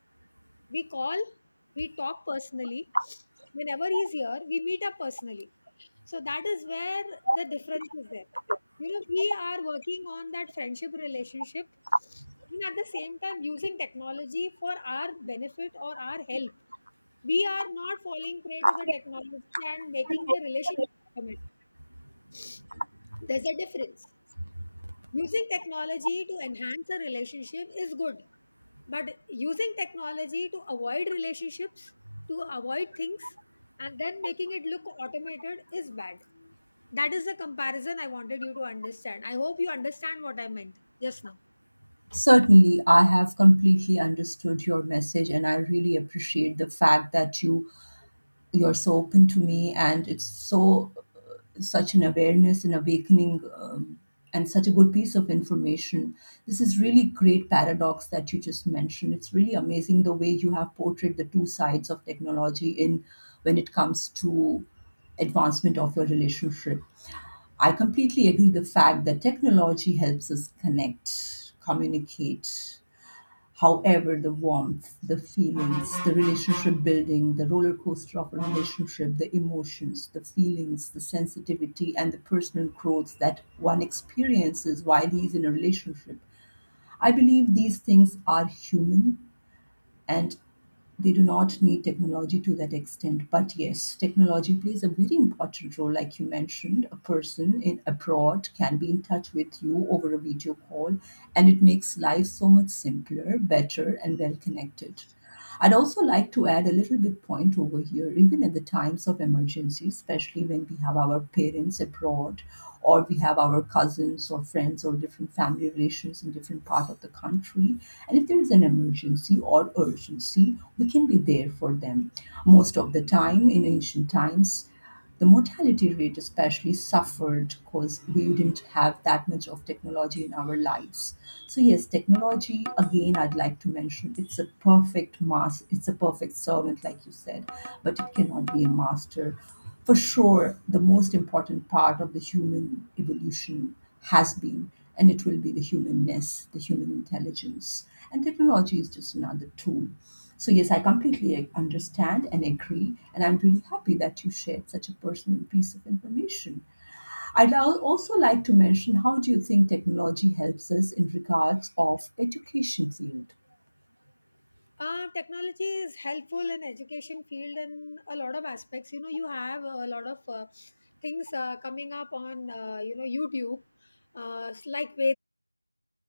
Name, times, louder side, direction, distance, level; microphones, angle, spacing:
voice 1, 0.7-1.3 1.8-2.8 3.5-5.5 5.8-8.3 8.8-11.7 12.5-16.5 17.2-20.8 21.2-21.4 22.3-22.6 23.3-24.0 25.1-28.3 28.9-31.9 32.3-33.3 33.8-36.5 36.9-40.7 41.0-41.4 164.8-170.7 171.0-173.6 174.1-175.1, left 3 dB, 20° left, 2.9 m, -33 dB
voice 2, 18.6-18.9 19.5-19.6 20.1-20.4 20.8-20.9 22.8-22.9 42.1-47.7 48.5-50.9 51.3-54.0 54.3-63.0 63.4-64.7 65.2-72.8 73.1-73.2 73.6-86.2 87.0-89.3 90.1-90.4 91.0-104.9 105.3-117.0 117.2-139.4 139.9-143.7 144.0-144.7 145.0-147.8 148.1-150.0 150.4-163.3, right 1 dB, 85° right, 1.7 m, -24 dB
sound 1, 129.6-129.7 130.2-130.3 131.5-131.6 132.1-133.5 134.0-134.5 134.9-135.0 135.5-135.7 136.8-137.0 137.5-138.8 139.3-139.9, right 2 dB, 35° right, 2.3 m, -40 dB
figure-of-eight pair, 175°, 0 cm